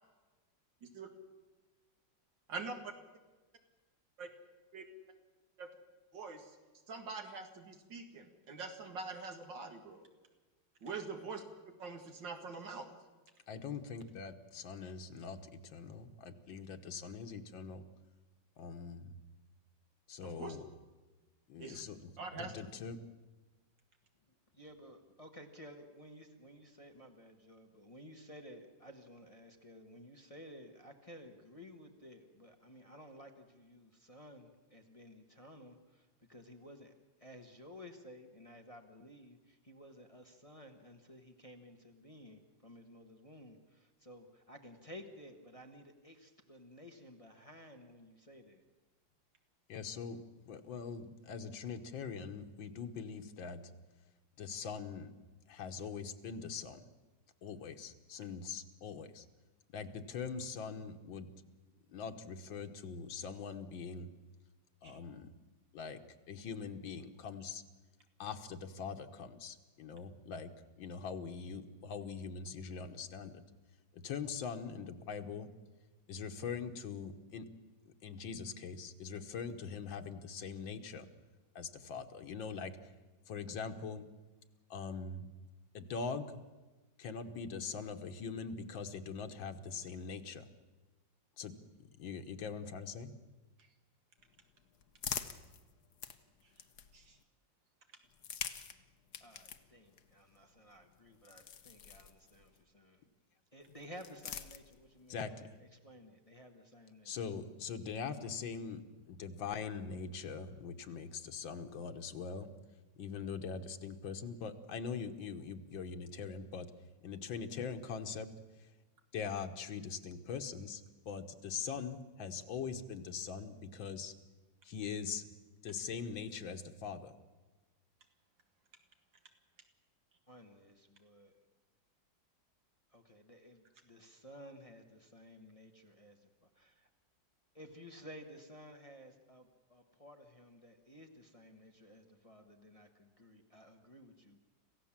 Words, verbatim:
You see what? I know, but like voice, somebody has to be speaking, and that somebody has a body, bro. Where's the voice coming from if it's not from the mouth? I don't think that Son is not eternal. I believe that the Son is eternal. Um, so, of course. so the, the term. Yeah, but okay, Kelly. When you when you say my bad, Joy, but when you say that, I just want to ask Kelly. When you say that, I can agree with it, but I mean, I don't like that you use Son as being eternal because he wasn't, as Joy say, and as I believe, he wasn't a son until he came into being from his mother's womb. So I can take that, but I need an explanation behind when you say that. Yeah. So well, as a Trinitarian, we do believe that the Son has always been the Son, always, since always. Like the term Son would not refer to someone being um, like a human being comes after the Father comes, you know, like, you know, how we, how we humans usually understand it. The term Son in the Bible is referring to, in, in Jesus' case, is referring to him having the same nature as the Father. You know, like, for example, Um, a dog cannot be the son of a human because they do not have the same nature. So you, you get what I'm trying to say? I think, I'm not saying I agree, but I think I understand what you're saying. It, they have the same nature. What you mean? Exactly. Explain it. They have the same nature. So, so they have the same divine nature, which makes the Son God as well, even though they are distinct persons. But I know you, you, you, you're Unitarian, but in the Trinitarian concept, there are three distinct persons, but the Son has always been the Son because he is the same nature as the Father. On this, but, okay, the, if the Son has the same nature as the Father. If you say the Son has a part of him that is the same nature as the Father, then I could agree. I agree with you.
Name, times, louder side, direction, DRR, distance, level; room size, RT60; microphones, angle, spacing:
voice 1, 6.1-6.5 6.9-10.0 10.8-11.4 11.8-12.9 20.2-20.6 21.6-21.8 22.2-22.5 64.8-64.9 96.9-97.2, right 4 dB, 75° right, 5 dB, 2.7 m, -44 dB
voice 2, 13.5-17.8 18.6-19.1 20.1-20.7 21.5-23.0 49.7-53.6 54.4-55.1 55.5-56.8 57.4-59.3 59.7-61.3 61.9-64.1 64.8-65.3 65.7-66.0 66.3-67.6 68.2-70.5 70.8-73.4 74.0-75.5 76.1-77.5 78.0-81.1 81.6-82.7 83.3-84.0 84.7-85.3 85.7-86.3 87.0-90.5 91.4-91.5 92.0-93.2 105.1-105.5 107.1-108.8 109.1-112.5 113.0-116.7 117.0-118.3 119.1-124.1 124.6-125.2 125.6-127.1, left 6 dB, 90° left, 6 dB, 1.9 m, -42 dB
voice 3, 24.3-36.9 37.2-48.6 99.2-103.0 103.5-107.1 120.6-120.7 130.3-131.4 132.9-136.9 137.5-144.4, equal, 20° left, 4 dB, 1.2 m, -55 dB
sound 1, 94.2-97.2 98.0-102.6 103.6-105.1, left 8 dB, 60° left, 1.5 m, -47 dB
27.0 x 15.5 x 7.4 m, 1.2 s
omnidirectional pair, 2.0 m